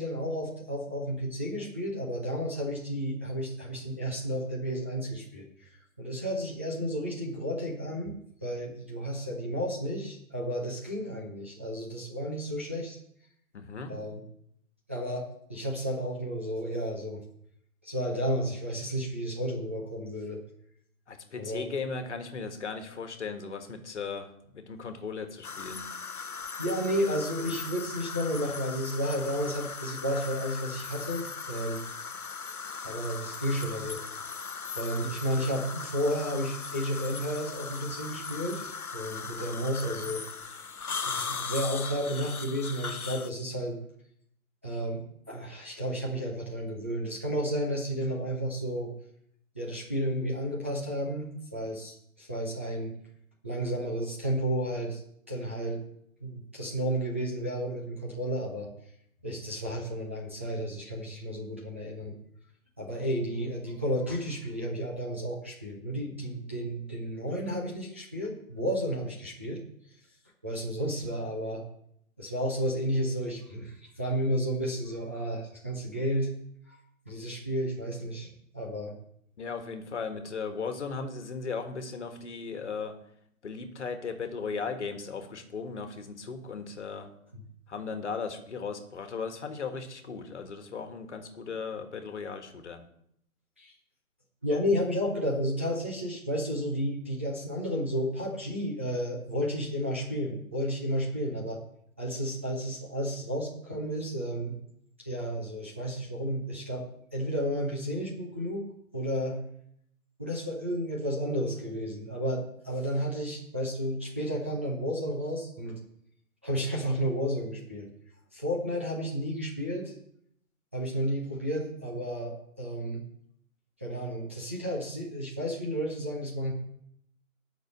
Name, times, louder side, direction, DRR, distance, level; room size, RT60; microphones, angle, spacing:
voice 1, 0.0-13.0 13.9-14.2 14.9-17.2 17.8-20.4 21.4-21.7 26.2-26.3 26.6-31.8 32.8-34.0 34.7-40.2 40.8-43.8 44.6-48.9 49.5-52.9 53.4-55.0 55.3-55.8 56.2-58.7 59.2-62.1 62.8-69.6 70.4-71.6 72.2-76.3 76.7-76.8 77.1-78.9 93.6-93.7 94.4-101.6 102.0-104.6 105.0-106.8 107.1-108.6 108.9-109.4 110.2-115.8 116.4-117.9 118.3-120.0 120.7-123.1 123.8-126.5, equal, 10° right, -5 dB, 0.5 m, -32 dB
voice 2, 13.5-14.0 21.1-25.9 79.4-83.0 83.4-87.1 87.7-92.8, left 5 dB, 50° left, 7 dB, 1.6 m, -37 dB
sound 1, 25.4-43.3, left 5 dB, 85° left, 0.8 m, -38 dB
9.3 x 6.0 x 7.4 m, 0.72 s
figure-of-eight pair, 135°, 43 cm